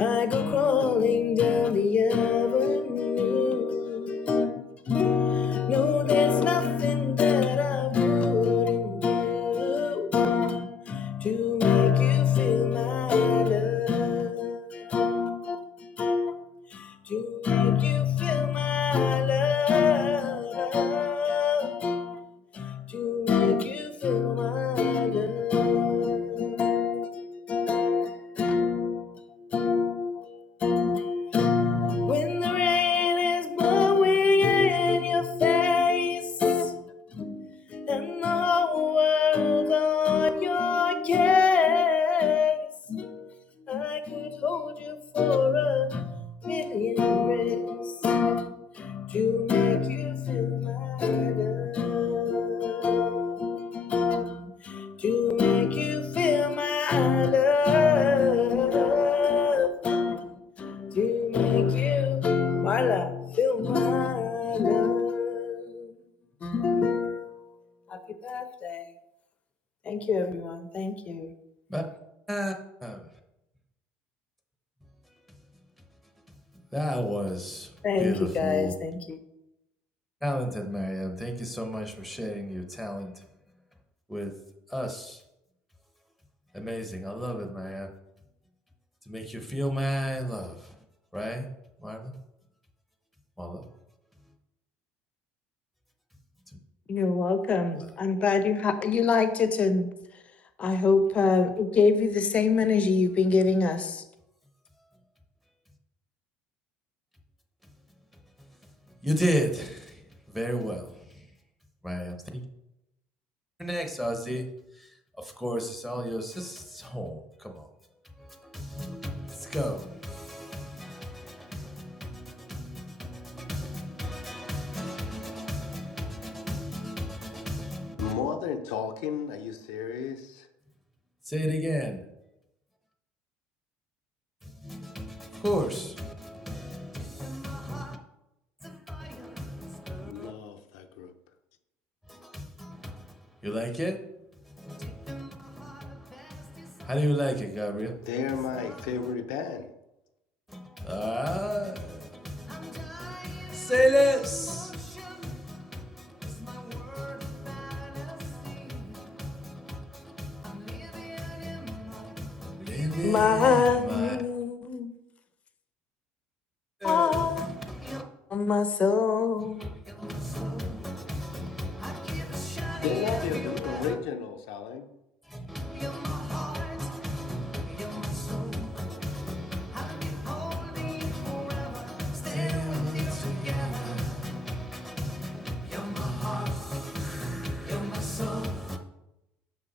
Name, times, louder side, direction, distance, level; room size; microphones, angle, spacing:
voice 1, 0.0-16.4 16.7-22.2 22.5-65.9 66.4-67.4 67.9-68.9 69.9-71.3 77.8-79.2 96.9-99.9 100.6-104.0 163.0-164.9 166.8-167.5 168.3-169.6, left 5 dB, 30° left, 0.6 m, -25 dB
voice 2, 76.7-78.7 80.2-83.2 84.1-84.3 84.7-85.2 86.5-87.9 89.1-90.8 91.1-91.5 91.8-92.1 93.4-93.6 109.0-111.2 111.8-112.4 113.6-114.4 114.8-114.9 115.2-117.7 118.2-128.1 131.3-132.0 134.4-138.0 138.6-140.3 142.1-144.0 144.4-148.3 148.5-149.1 150.5-164.2 166.8-168.0 169.4-173.9 175.2-188.8, equal, ahead, 0.9 m, -33 dB
voice 3, 128.0-130.5 140.1-141.1 148.1-149.7 172.8-174.9, left 7 dB, 85° left, 0.6 m, -33 dB
5.9 x 5.6 x 4.1 m
cardioid pair, 135°, 4 cm